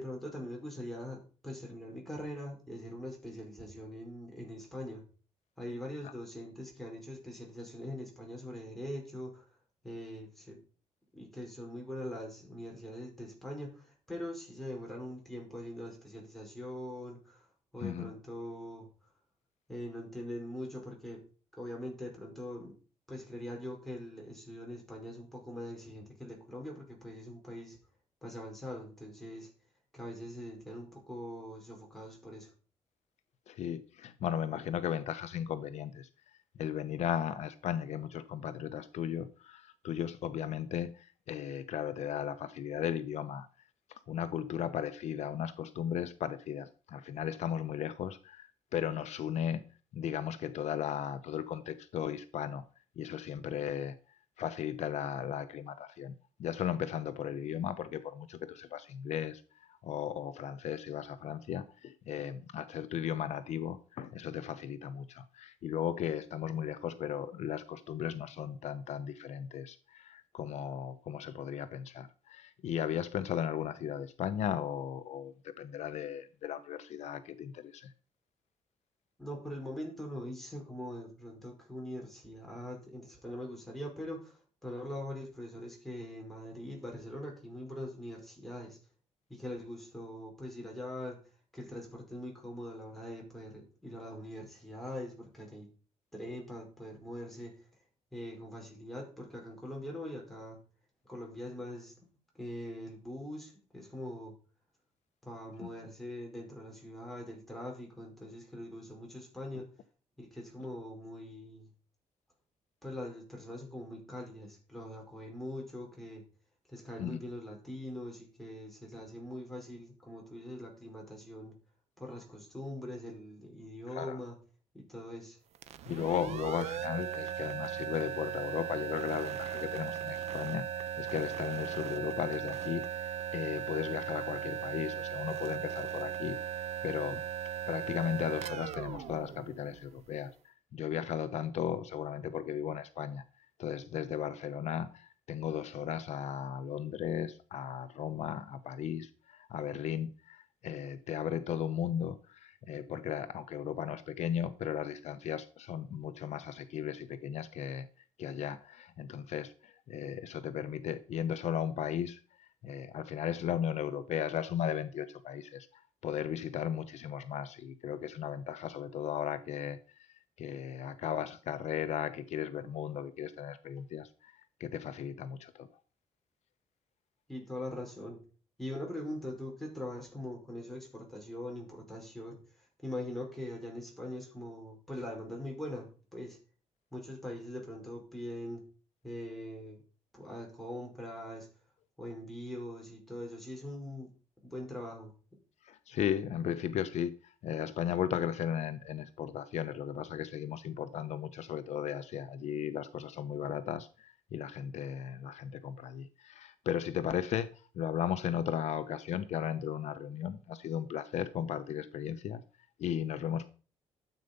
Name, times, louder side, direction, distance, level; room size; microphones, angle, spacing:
voice 1, 0.0-5.0 5.6-9.4 9.8-10.6 11.1-17.5 17.7-18.9 19.7-21.2 21.5-22.7 23.1-27.8 28.2-29.5 29.9-32.5 79.2-88.8 89.3-91.2 91.5-95.7 96.1-97.6 98.1-100.6 101.0-104.3 105.2-109.7 110.2-111.7 112.8-116.2 116.7-121.5 122.0-124.4 124.7-125.4 177.3-178.2 178.6-186.4 186.9-188.6 189.0-189.8 190.1-191.5 192.0-194.1 194.4-195.1, left 1 dB, ahead, 5.1 m, -42 dB
voice 2, 33.5-36.1 36.6-43.5 43.9-49.6 49.9-52.7 53.0-54.0 54.4-56.1 56.4-77.9 105.6-105.7 117.0-117.2 123.9-124.2 125.9-136.4 136.8-137.2 137.7-143.2 143.6-157.9 158.2-175.7 195.6-212.4 212.8-213.5, left 9 dB, 65° left, 0.8 m, -36 dB
sound 1, 125.5-140.2, right 9 dB, 65° right, 1.0 m, -38 dB
13.5 x 8.0 x 5.3 m
cardioid pair, 170°, 12 cm